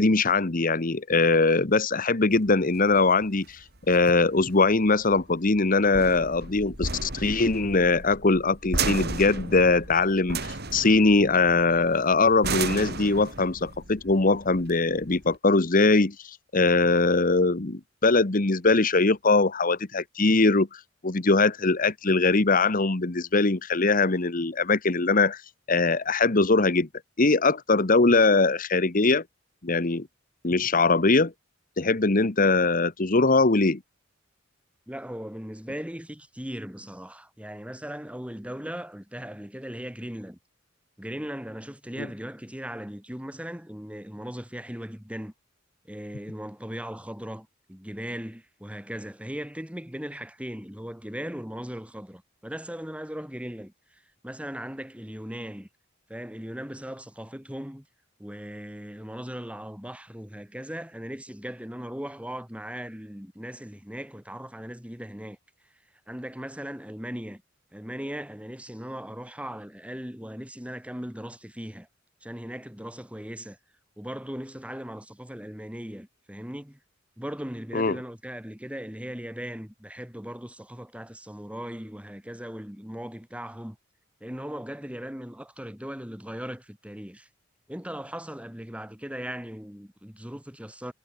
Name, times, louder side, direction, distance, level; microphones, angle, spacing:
voice 1, 0.0-25.4 25.7-26.9 27.2-29.2 29.6-30.1 30.4-31.3 31.8-33.8 77.7-78.0, left 3 dB, 45° left, 1.2 m, -22 dB
sound 1, 2.3-15.3, right 3 dB, 55° right, 7.0 m, -34 dB
voice 2, 34.9-40.4 41.0-45.3 45.9-53.7 54.2-55.7 56.1-57.8 58.2-65.4 66.1-67.4 67.7-71.9 72.2-73.6 74.0-76.8 77.2-83.8 84.2-87.3 87.7-90.9, equal, 5° right, 2.8 m, -38 dB
head